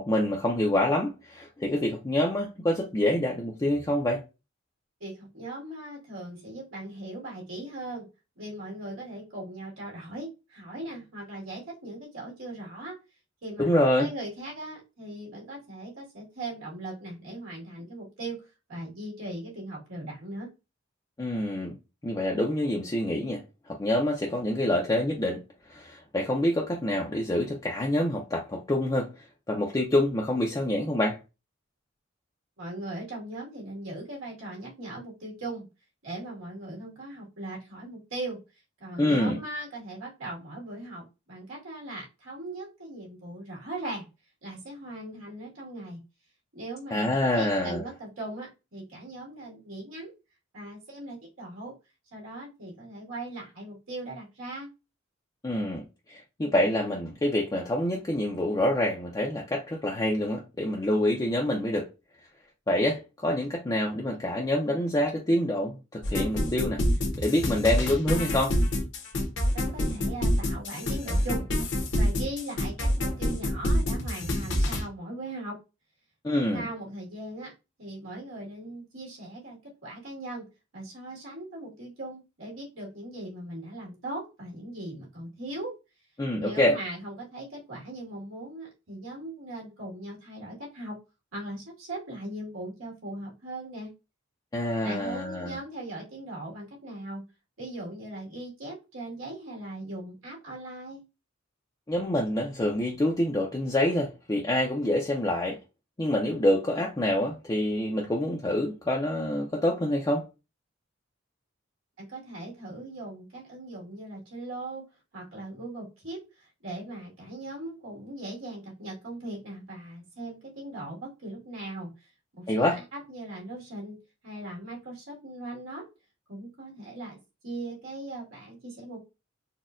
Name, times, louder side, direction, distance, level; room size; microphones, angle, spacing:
voice 1, 0.0-4.2 13.6-14.1 21.2-21.7 22.0-25.4 25.7-31.2 39.0-39.4 46.9-47.8 55.4-61.9 62.7-66.8 67.2-68.6 76.2-76.6 86.2-86.8 94.5-95.6 101.9-105.6 106.0-110.2 122.5-122.8, left 1 dB, 20° left, 0.5 m, -26 dB
voice 2, 5.0-8.1 8.4-13.0 13.4-20.5 32.6-35.7 36.0-38.4 38.8-44.1 44.4-46.0 46.5-50.1 50.5-51.7 52.1-54.7 69.5-71.5 71.9-75.6 76.5-77.5 77.8-80.5 80.7-85.7 86.4-91.0 91.3-93.9 94.8-97.2 97.6-101.0 112.0-114.8 115.1-124.0 124.2-125.8 126.3-127.2 127.4-129.1, right 1 dB, 90° right, 1.9 m, -39 dB
sound 1, 66.0-74.8, left 1 dB, 65° left, 1.0 m, -26 dB
4.1 x 2.2 x 2.5 m
head